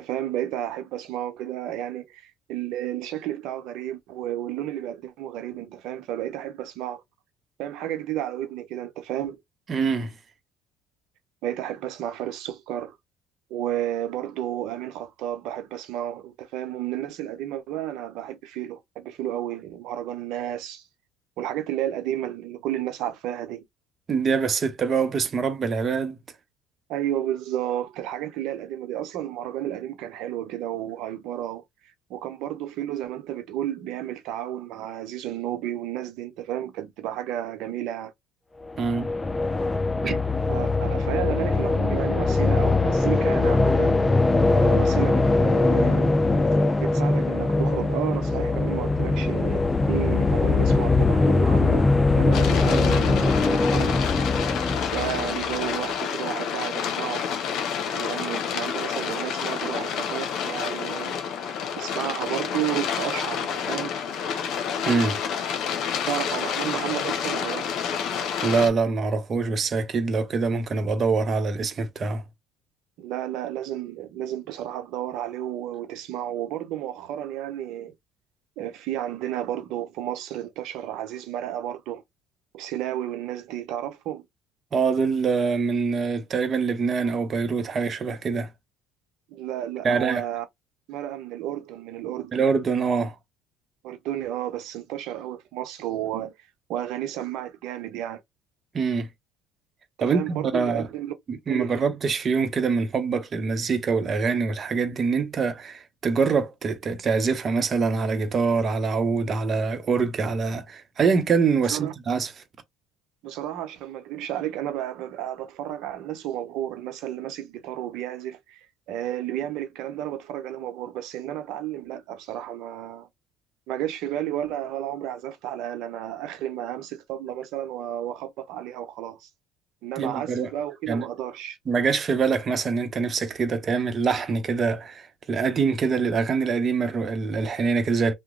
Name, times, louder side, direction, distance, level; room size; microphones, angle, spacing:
voice 1, 0.0-7.0 7.6-9.4 11.4-12.9 13.5-20.8 21.4-23.6 26.9-31.6 32.1-38.1 40.5-44.0 44.5-46.1 46.8-51.9 52.2-54.1 54.9-57.2 57.9-61.2 61.8-63.9 66.1-67.7 73.0-77.9 78.6-82.0 82.5-84.2 89.3-90.4 90.9-92.3 93.8-96.3 96.7-98.2 100.0-101.1 101.5-101.7 111.7-111.9 113.2-118.6 118.9-123.1 123.7-129.3 129.8-131.6, right 12 dB, 70° right, 0.8 m, -32 dB
voice 2, 9.7-10.1 24.1-26.2 38.8-39.1 40.0-40.2 64.8-65.2 68.4-72.2 84.7-88.5 89.8-90.2 92.3-93.1 98.7-99.1 100.0-100.9 101.3-112.3 130.0-130.5 130.9-131.1 131.7-138.1, right 5 dB, 40° right, 0.8 m, -24 dB
sound 1, 38.7-55.7, left 3 dB, 20° left, 0.4 m, -21 dB
sound 2, 52.3-68.7, left 7 dB, 65° left, 0.7 m, -29 dB
3.0 x 2.1 x 3.7 m
supercardioid pair, 90°, 0 cm